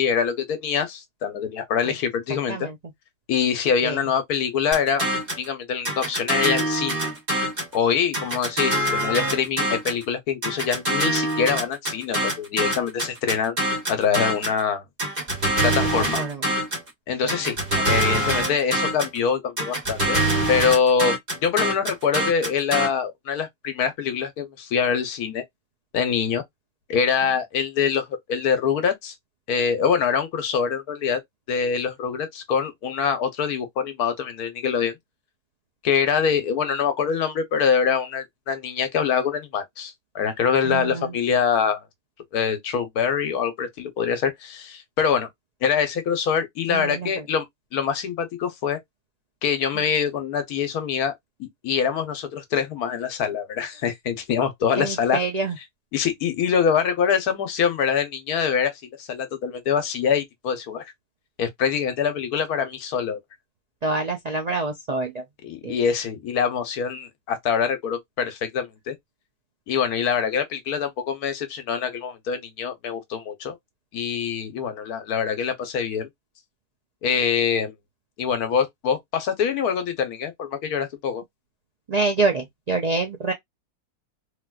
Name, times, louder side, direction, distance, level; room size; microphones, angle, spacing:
voice 1, 0.0-2.7 3.3-5.0 5.4-7.0 7.7-13.6 13.9-14.9 15.6-16.2 17.1-17.6 17.9-20.2 20.5-21.2 21.4-25.4 25.9-26.4 26.9-29.1 29.5-31.2 31.5-35.0 35.8-41.8 42.3-45.3 45.6-47.5 47.7-48.8 49.4-51.1 51.4-55.2 55.9-58.7 59.0-60.8 61.4-63.2 65.4-69.0 69.7-73.6 73.9-76.1 77.0-77.7 78.2-81.2, left 7 dB, 75° left, 1.3 m, -24 dB
sound 1, 4.7-5.5 5.9-7.7 8.1-10.0 10.4-14.6 15.0-16.9 17.3-19.2 19.6-22.9, right 1 dB, 35° right, 1.8 m, -24 dB
voice 2, 16.0-16.5 17.2-17.4 17.8-17.9 40.6-41.1 46.7-47.3 49.7-49.8 54.8-55.6 63.8-65.2 65.6-65.8 81.9-83.3, right 3 dB, 65° right, 0.4 m, -26 dB
3.3 x 2.9 x 2.3 m
omnidirectional pair, 1.6 m